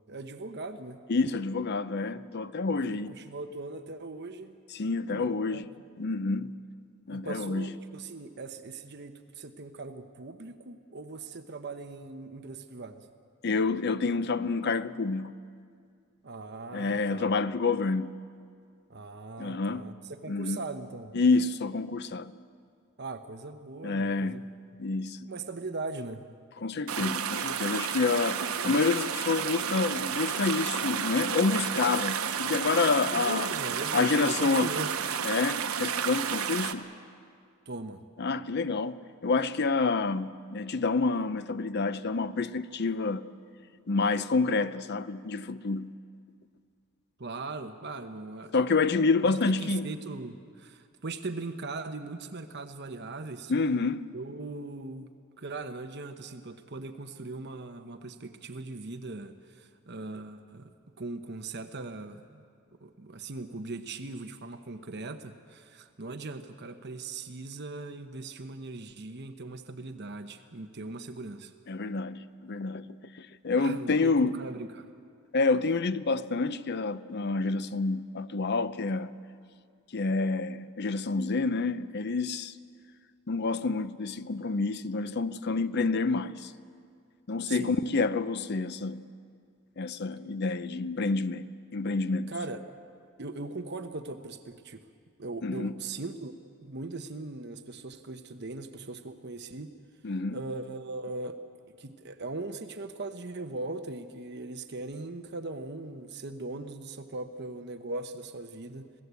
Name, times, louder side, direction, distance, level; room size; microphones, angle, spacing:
voice 1, 0.0-1.0 2.9-5.6 7.1-13.1 16.2-17.3 18.9-21.1 23.0-24.4 25.2-26.2 33.0-35.0 37.7-38.0 47.2-48.8 49.2-53.5 54.1-55.1 55.4-60.7 61.0-62.4 62.8-71.5 73.6-74.9 87.5-87.7 92.3-92.7 93.2-94.9 95.2-96.3 96.6-99.7 100.3-101.4 101.8-108.9, right 3 dB, 50° right, 1.0 m, -40 dB
voice 2, 1.1-3.1 4.7-5.7 6.0-6.5 7.1-7.7 13.4-15.3 16.7-18.1 19.4-19.8 20.3-20.6 21.1-22.3 23.8-24.4 24.8-25.3 26.6-33.5 33.9-34.7 35.2-36.9 38.2-43.3 43.9-45.9 48.5-49.9 53.5-54.1 71.7-72.9 73.2-74.3 75.3-79.1 79.9-82.5 83.3-86.5 87.3-89.0 89.8-91.5 91.7-92.3 95.4-95.7 100.0-100.4, left 3 dB, 50° left, 0.7 m, -28 dB
sound 1, 26.9-36.7, right 7 dB, 85° right, 1.1 m, -31 dB
26.5 x 17.0 x 8.3 m
head